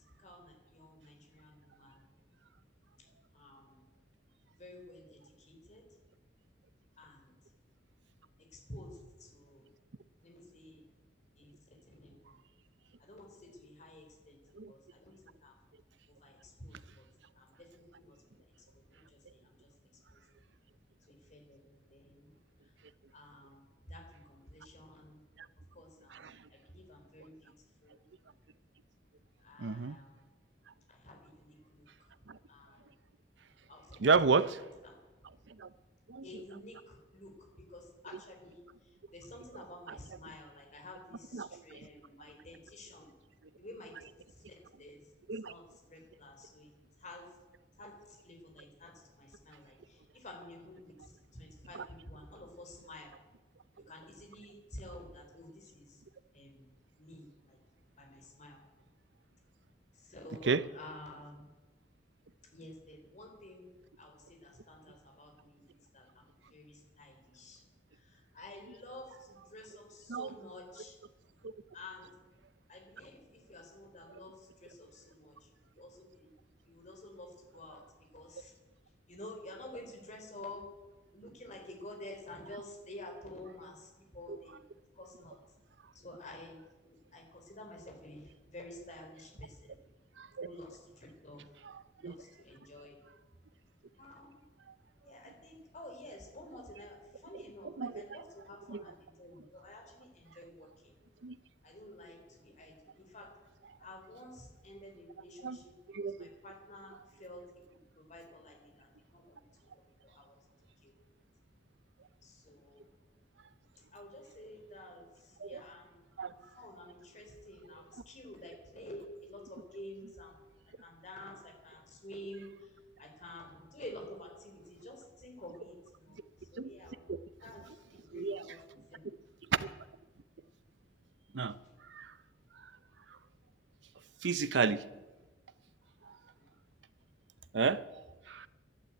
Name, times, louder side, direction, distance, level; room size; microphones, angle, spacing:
voice 1, 0.2-2.0 3.3-3.9 4.6-5.9 7.0-7.3 8.5-9.6 10.2-10.8 11.3-12.2 13.0-14.4 14.7-15.6 16.2-17.0 17.3-18.4 18.7-19.7 20.1-20.2 21.1-22.3 23.1-25.2 25.7-27.5 27.8-28.0 29.4-30.2 30.9-31.8 32.5-32.9 33.7-34.5 34.8-35.0 36.2-37.3 37.7-38.6 39.1-43.1 43.6-43.9 44.4-45.0 45.4-46.7 47.0-47.2 47.8-53.1 53.9-56.0 56.3-56.7 57.0-57.6 58.0-58.6 59.9-61.5 62.5-63.6 64.0-67.6 67.9-71.0 71.7-72.1 72.7-75.5 75.8-76.3 76.7-78.5 79.1-80.7 81.1-84.6 85.0-85.4 85.9-86.6 86.9-89.8 90.4-91.4 92.0-93.0 94.0-94.4 95.0-101.0 101.6-103.3 103.8-105.7 106.0-107.4 107.7-109.5 109.7-110.4 110.8-110.9 112.2-112.9 113.9-120.4 120.8-127.0 127.4-127.7 128.0-129.0 136.3-136.5, left 1 dB, 45° left, 4.0 m, -51 dB
voice 2, 29.6-30.0 32.3-32.4 34.0-34.6 35.6-35.7 36.1-36.4 39.9-40.0 41.3-41.8 45.3-45.5 51.7-51.9 60.5-60.6 70.1-70.3 71.4-71.5 90.2-90.5 91.6-91.7 92.0-92.1 97.8-97.9 98.7-98.8 101.2-101.4 105.4-105.6 105.9-106.3 115.4-115.6 116.2-116.3 126.6-126.7 127.1-127.2 128.1-128.4 129.6-129.7 131.3-131.5 131.9-132.1 134.2-134.8 136.0-136.1 137.5-138.5, right 4 dB, 85° right, 0.6 m, -32 dB
12.0 x 11.5 x 8.8 m
head